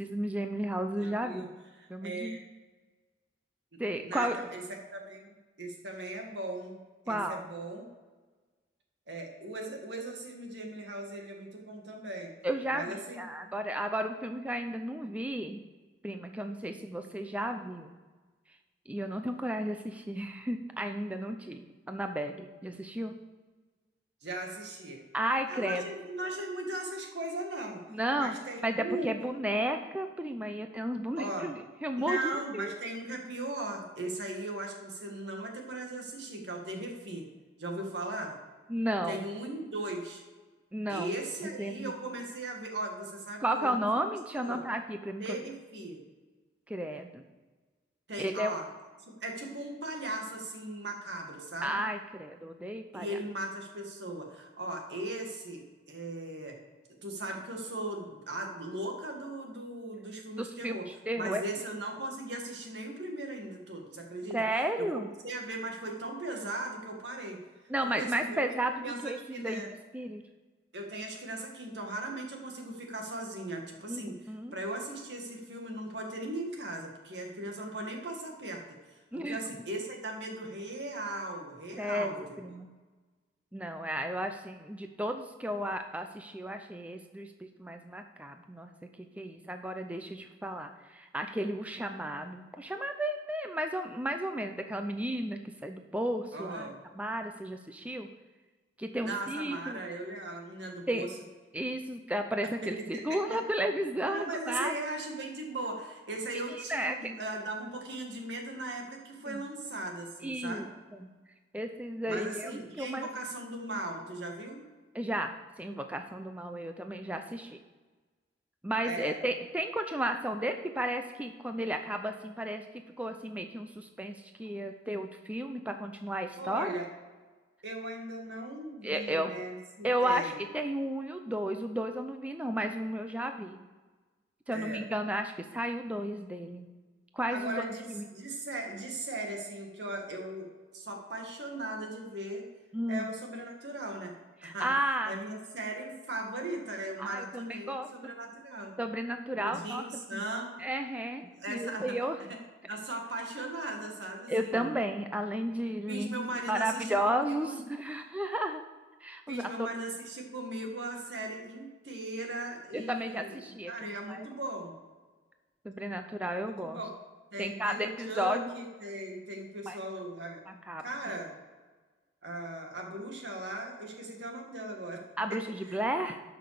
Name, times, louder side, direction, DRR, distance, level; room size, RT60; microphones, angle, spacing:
voice 1, 0.0-1.5 1.9-2.4 3.8-4.4 7.1-7.5 12.4-15.6 16.0-17.9 18.9-23.1 25.1-25.9 27.9-28.3 28.6-32.8 38.7-39.3 40.7-41.1 41.6-42.0 43.4-45.4 46.7-47.2 48.2-48.5 51.6-53.1 60.4-61.4 64.3-65.1 67.7-70.2 73.9-74.5 79.1-79.4 81.8-82.7 83.5-88.7 89.0-96.7 97.0-98.1 98.8-99.8 100.9-101.0 101.5-104.7 106.3-107.1 109.3-109.4 110.2-110.7 110.9-111.1 111.5-113.1 114.9-117.6 118.6-122.6 123.0-126.7 128.8-129.3 129.8-133.6 134.5-136.7 137.1-138.1 142.7-143.0 144.4-145.2 147.0-148.1 148.8-149.8 150.1-150.2 150.6-152.2 154.3-158.6 159.0-159.5 162.7-164.2 165.6-166.8 167.4-168.5 169.7-169.8 170.5-170.8 175.2-176.2, right 1 dB, 10° right, 6 dB, 0.5 m, -33 dB
voice 2, 1.0-1.5 1.8-2.4 3.7-4.6 4.9-6.8 7.1-7.9 9.1-12.3 12.7-13.2 24.2-25.0 25.5-27.8 28.2-29.1 31.2-31.5 32.0-37.3 37.6-38.4 39.1-40.2 40.9-44.1 44.4-44.6 45.2-46.0 48.1-48.7 49.2-51.8 52.9-56.6 57.0-60.9 61.2-64.4 64.8-67.4 68.0-68.4 68.8-69.7 70.7-74.1 74.5-78.6 78.9-82.5 96.3-96.8 99.0-101.1 102.9-103.0 104.0-110.7 112.1-114.7 118.8-119.2 126.4-126.9 127.6-130.4 134.5-134.8 137.3-137.9 138.1-142.4 142.9-144.1 144.4-144.7 145.0-148.7 149.4-150.6 151.4-152.0 152.3-152.4 152.7-154.7 155.9-157.6 159.3-164.8 166.6-166.9 167.3-170.4 170.8-171.4 172.2-175.0 175.3-175.4 175.7-175.8, right 1 dB, 80° right, 2 dB, 2.1 m, -38 dB
12.0 x 6.0 x 4.9 m, 1.3 s
head